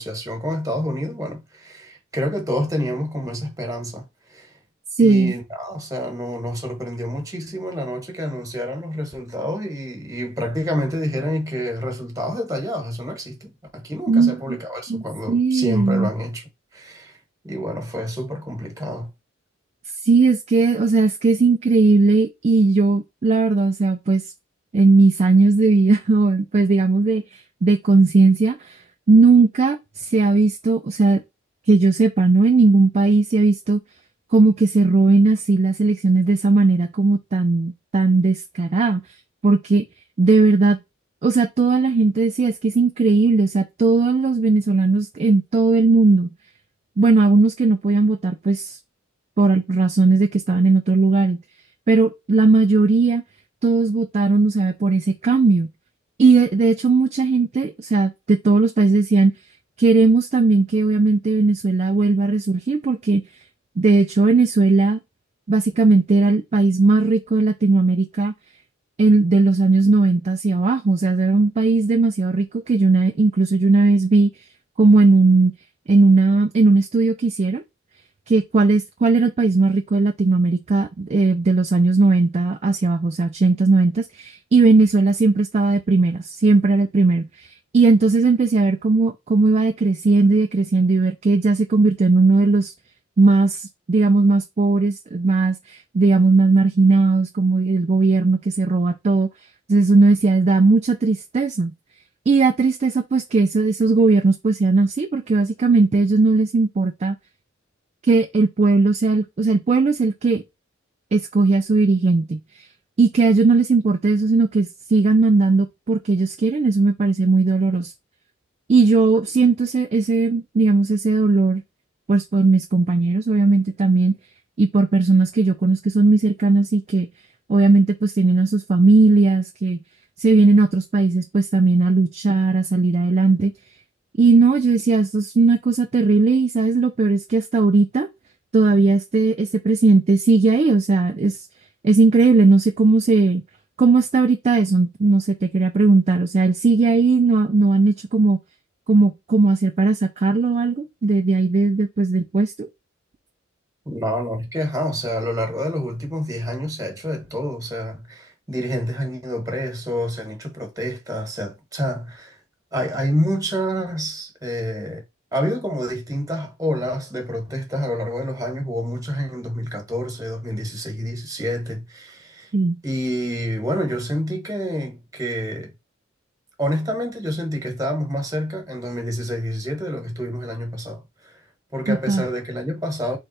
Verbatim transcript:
negociación con Estados Unidos, bueno, creo que todos teníamos como esa esperanza. Y Sí, nada, o sea, no- nos sorprendió muchísimo en la noche que anunciaran los resultados y, y prácticamente dijeran y que resultados detallados, eso no existe. Aquí nunca se ha mm, publicado eso cuando siempre lo sí. han hecho. Y bueno, fue súper complicado. Sí, es que, o sea, es que es increíble y yo, la verdad, o sea, pues en mis años de vida, o pues digamos de, de conciencia, nunca se ha visto, o sea, que yo sepa, ¿no? En ningún país se ha visto como que se roben así las elecciones de esa manera como tan, tan descarada, porque de verdad, o sea, toda la gente decía, es que es increíble, o sea, todos los venezolanos en todo el mundo bueno, a unos que no podían votar, pues por al- razones de que estaban en otros lugares, pero la mayoría, todos votaron, o sea, por ese cambio. Y de, de hecho, mucha gente, o sea, de todos los países decían, queremos también que obviamente Venezuela vuelva a resurgir, porque de hecho Venezuela básicamente era el país más rico de Latinoamérica en- de los años noventa hacia abajo. O sea, era un país demasiado rico que yo una, incluso yo una vez vi como en un, en una, en un estudio que hicieron, que cuál es, cuál era el país más rico de Latinoamérica eh, de los años noventa hacia abajo, o sea, ochenta, noventa, y Venezuela siempre estaba de primeras, siempre era el primero. Y entonces empecé a ver cómo, cómo iba decreciendo y decreciendo y ver que ya se convirtió en uno de los más, digamos, más pobres, más digamos, más marginados, como el gobierno que se roba todo. Entonces uno decía, da mucha tristeza. Y da tristeza pues que esos, esos gobiernos pues sean así, porque básicamente a ellos no les importa que el pueblo sea, el, o sea, el pueblo es el que escoge a su dirigente. Y que a ellos no les importe eso, sino que sigan mandando porque ellos quieren, eso me parece muy doloroso. Y yo siento ese, ese, digamos, ese dolor, pues por mis compañeros, obviamente también, y por personas que yo conozco que son muy cercanas y que obviamente pues tienen a sus familias, que se vienen a otros países pues también a luchar, a salir adelante. Y no, yo decía, esto es una cosa terrible y sabes, lo peor es que hasta ahorita todavía este, este presidente sigue ahí, o sea, es, es increíble, no sé cómo se, cómo está ahorita eso, no sé, te quería preguntar, o sea, él sigue ahí, no, no han hecho como, como, como hacer para sacarlo o algo de, de ahí de, de, pues, del puesto. No, no, es que, ajá, o sea, a lo largo de los últimos diez años se ha hecho de todo, o sea, dirigentes han ido presos, se han hecho protestas, se ha- o sea, hay, hay muchas, eh, ha habido como distintas olas de protestas a lo largo de los años, hubo muchas en dos mil catorce, dos mil dieciséis y diecisiete, Sí, y bueno, yo sentí que, que, honestamente, yo sentí que estábamos más cerca en dos mil dieciséis y diecisiete de lo que estuvimos el año pasado, porque a total. pesar de que el año pasado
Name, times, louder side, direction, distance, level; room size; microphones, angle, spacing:
voice 1, 0.0-4.5 5.0-16.5 16.7-17.2 17.4-19.1 153.9-162.4 162.7-165.0 165.3-172.5 172.8-175.7 176.6-181.4 181.7-183.2, equal, 15° right, 1.3 m, -27 dB
voice 2, 5.0-5.3 14.1-14.6 14.9-16.1 20.0-24.2 24.7-28.8 29.1-31.2 31.7-33.8 34.3-39.0 39.4-39.8 40.2-40.8 41.2-46.3 47.0-48.8 49.4-51.4 51.9-53.2 53.6-55.7 56.2-59.3 59.8-63.2 63.8-65.0 65.5-68.3 69.0-74.3 74.8-75.5 75.9-77.6 78.3-87.3 87.7-92.7 93.2-99.3 99.7-101.7 102.3-107.2 108.1-110.4 111.1-112.4 113.0-117.9 118.7-121.6 122.1-124.2 124.6-127.1 127.5-129.8 130.2-133.5 134.2-138.1 138.5-141.4 141.8-143.4 143.8-148.4 148.9-152.7 172.5-172.8 181.9-182.2, right 3 dB, 35° right, 0.3 m, -17 dB
3.6 x 3.3 x 4.1 m
head